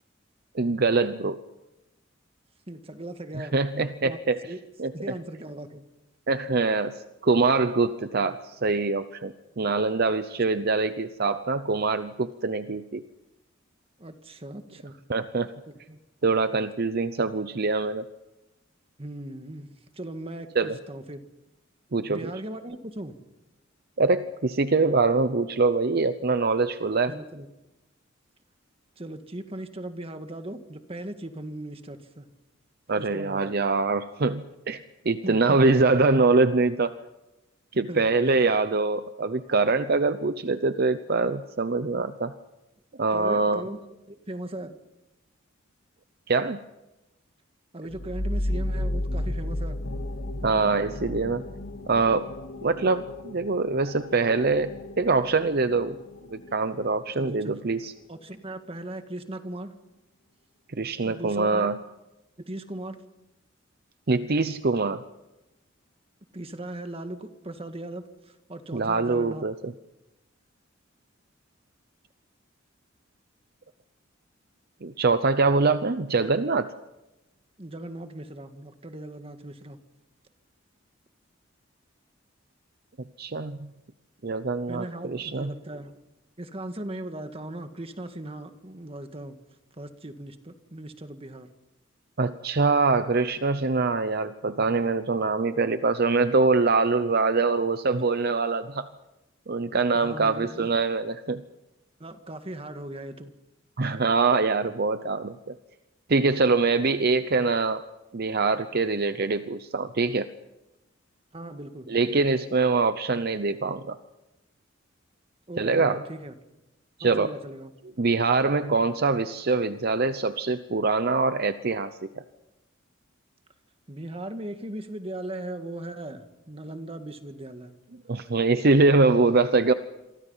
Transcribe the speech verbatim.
गलत ब्रो। चगला सा क्या है? हाँ, सही सही आंसर क्या होगा फिर? कुमार गुप्त था सही ऑप्शन। नालंदा विश्वविद्यालय की स्थापना कुमार गुप्त ने की थी। अच्छा अच्छा। थोड़ा कंफ्यूजिंग सा पूछ लिया मैंने। हम्म चलो मैं एक चलो पूछता हूँ फिर। पूछो बिहार के पूछो। बारे में पूछूं? अरे किसी के भी बारे में पूछ लो भाई, अपना नॉलेज फुल है। चलो चलो। चलो चीफ मिनिस्टर ऑफ बिहार बता दो, जो पहले चीफ मिनिस्टर थे, अरे उसका नाम यार बताओ। यार इतना भी ज्यादा नॉलेज नहीं था कि पहले याद हो। अभी करंट अगर पूछ लेते तो एक बार समझ में आता। करंट आ, करंट फेमस है। क्या? अभी जो करंट में सीएम है वो तो काफी फेमस है। हाँ इसीलिए ना। आ, मतलब देखो वैसे पहले एक ऑप्शन ही दे दो। एक काम करो ऑप्शन चलो दे दो चलो। प्लीज। ऑप्शन है, पहला है कृष्णा कुमार। कृष्ण दूसरा है कुमार। नीतीश कुमार। नीतीश कुमार। तीसरा है लालू प्रसाद यादव। और चौथा है लालू जगन्नाथ। प्रसाद। चौथा क्या बोला आपने? जगन्नाथ। जगन्नाथ मिश्रा, डॉक्टर जगन्नाथ मिश्रा। अच्छा मैंने जगन्नाथ हाथ कृष्ण। दिया लगता है। इसका आंसर मैं ही बता देता हूँ ना, Krishna Sinha was the first chief minister minister of Bihar. अच्छा कृष्ण सिन्हा। यार पता नहीं, मेरे तो नाम ही पहले पास है। मैं तो वो लालू यादव और वो सब बोलने वाला था। उनका नाम हाँ काफी सुना है मैंने। का, काफी हार्ड हो गया ये तो। हाँ यार बहुत हार्ड होता है। ठीक है चलो मैं भी एक है ना बिहार के रिलेटेड ही पूछता हूँ, ठीक है। हाँ हाँ, बिल्कुल। लेकिन इसमें मैं ऑप्शन नहीं दे पाऊंगा। ओके चलेगा? ठीक है। हाँ चलो। चलेगा चलेगा। बिहार में कौन सा विश्वविद्यालय सबसे पुराना और ऐतिहासिक है? बिहार में एक ही विश्वविद्यालय है, वो है नालंदा विश्वविद्यालय। इसीलिए मैं बोल रहा था कि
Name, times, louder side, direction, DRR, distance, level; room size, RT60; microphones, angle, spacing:
voice 1, 0.5-1.4 3.3-4.4 4.8-4.9 6.3-13.0 15.1-15.5 16.2-18.1 20.5-20.8 21.9-22.3 24.0-27.1 32.9-36.9 37.7-42.3 43.0-43.7 46.3-46.6 50.4-51.4 51.9-52.3 52.6-54.7 55.0-56.0 56.3-57.9 60.7-61.8 64.1-65.0 68.7-69.7 74.8-76.7 83.2-83.7 84.2-85.5 92.2-98.9 99.5-101.4 103.8-105.6 106.1-107.8 108.1-110.3 111.9-114.0 115.6-116.0 117.0-117.3 118.0-122.1 128.1-129.7, right 3 dB, 50° right, 11 dB, 0.8 m, -24 dB
voice 2, 2.7-3.6 4.0-4.2 4.5-4.6 4.9-5.8 10.5-10.6 14.0-15.0 15.7-16.0 19.0-21.2 22.1-23.2 27.1-27.5 29.0-32.3 33.0-33.5 35.2-35.6 37.9-38.1 43.1-43.8 44.1-44.8 47.7-49.8 57.2-57.6 58.1-59.7 61.0-61.7 62.4-63.0 66.3-69.4 77.6-79.8 84.7-85.9 86.4-89.4 89.8-91.5 99.9-100.7 102.0-103.3 106.2-106.6 111.3-111.9 115.5-116.4 117.0-117.7 123.9-127.7, right 1 dB, 30° right, 7 dB, 1.7 m, -38 dB
sound 1, 47.9-57.2, left 1 dB, 80° left, 2.0 m, -34 dB
28.5 x 23.5 x 5.7 m, 0.99 s
head